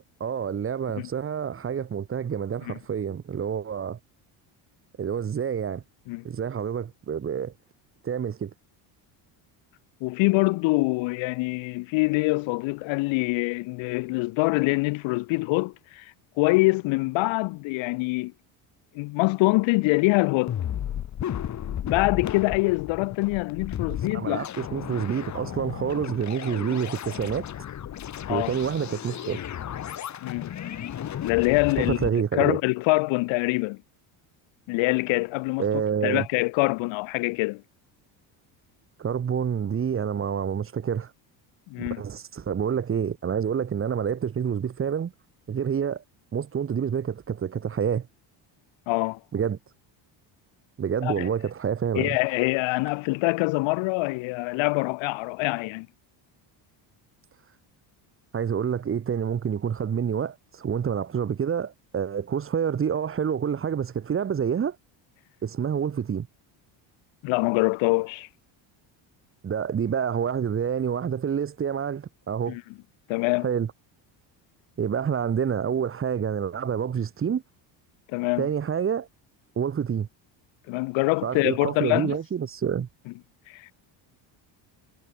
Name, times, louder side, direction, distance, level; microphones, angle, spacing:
voice 1, 0.0-4.0 5.0-5.8 6.2-7.5 8.0-8.5 23.9-27.5 28.3-29.4 31.8-32.6 35.6-36.3 39.0-41.1 41.8-45.1 45.5-46.0 46.3-48.1 49.3-49.6 50.8-52.2 58.3-64.8 65.4-66.3 69.4-72.6 73.4-73.7 74.8-77.4 78.4-79.1 79.6-80.1 81.2-82.9, right 7 dB, 30° right, 3.5 m, -28 dB
voice 2, 10.0-18.3 18.9-20.5 21.8-24.4 28.3-28.5 30.2-30.5 31.2-33.8 34.7-35.6 36.0-37.6 41.7-42.0 48.9-49.2 51.0-51.3 51.9-55.9 67.2-68.3 72.5-72.6 73.1-73.5 78.1-78.5 80.7-82.2 83.5-83.7, left 24 dB, 80° left, 1.3 m, -25 dB
sound 1, 20.5-32.1, left 10 dB, 40° left, 4.5 m, -34 dB
cardioid pair, 165°, 45 cm